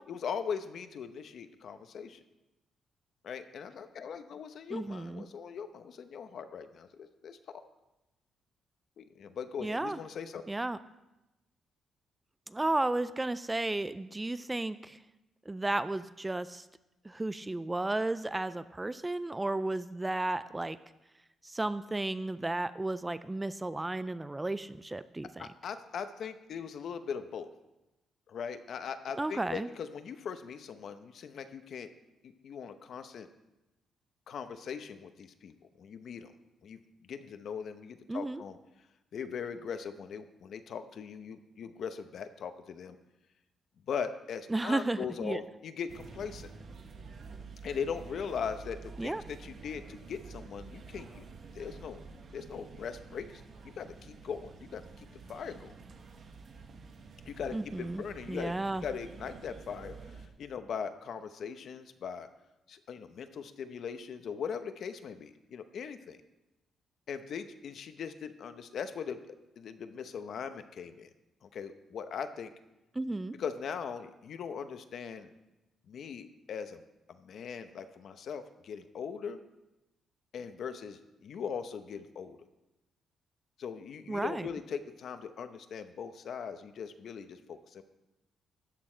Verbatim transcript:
It was always me to initiate the conversation, right? And I was like, I was like, no, what's in your mind? Mhm. What's on your mind? What's in your heart right now? So let's let's talk. We, you know, but go ahead. You was Yeah. gonna say something? Yeah. Oh, I was gonna say, do you think that was just who she was as a person, or was that like something that was like misaligned in the relationship, do you I, think? I I think it was a little bit of both, right? I, I, I think that Okay. because when you first meet someone, you seem like you can't you, you want a constant conversation with these people when you meet them, when you get to know them, you get to talk to Mhm. them. They're very aggressive when they when they talk to you. You you aggressive back talking to them. But as time goes Yeah. on, you get complacent, and they don't realize that the Yeah. things that you did to get someone, you can't. You, there's no there's no rest breaks. You got to keep going. You got to keep the fire going. You got to keep it Mhm. burning. You got to you Yeah. got to ignite that fire, you know, by conversations, by you know, mental stimulations, or whatever the case may be. You know, anything. If they and she just didn't understand. That's where the, the the misalignment came in. Okay, what I think, Mhm. because now you don't understand me as a, a man, like for myself, getting older, and versus you also getting older. So you, you don't Right. really take the time to understand both sides. You just really just focus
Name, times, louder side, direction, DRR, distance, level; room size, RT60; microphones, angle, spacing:
voice 1, 0.1-2.2 3.2-7.6 9.0-10.4 25.4-27.5 28.3-31.9 32.2-33.3 34.3-36.3 36.6-36.8 37.1-38.6 39.1-43.0 43.9-46.5 47.6-51.3 51.5-52.0 52.3-55.7 57.3-58.5 58.8-60.0 60.4-62.3 62.7-66.2 67.1-69.2 69.6-71.1 71.4-72.5 73.4-75.3 75.9-76.8 77.1-79.4 80.3-82.4 83.6-87.8, left 6 dB, 55° left, 10 dB, 0.8 m, -40 dB
voice 2, 4.7-5.2 9.6-10.0 10.5-10.8 12.5-15.0 15.5-16.7 17.0-20.8 21.4-25.5 29.2-29.7 38.1-38.4 44.5-45.4 49.0-49.2 57.5-58.8 72.9-73.4 84.1-84.5, right 2 dB, 10° right, 13 dB, 0.3 m, -33 dB
sound 1, 45.9-60.3, right 4 dB, 50° right, 1.2 m, -49 dB
13.5 x 8.6 x 4.4 m, 0.98 s
cardioid pair, 150°, 0 cm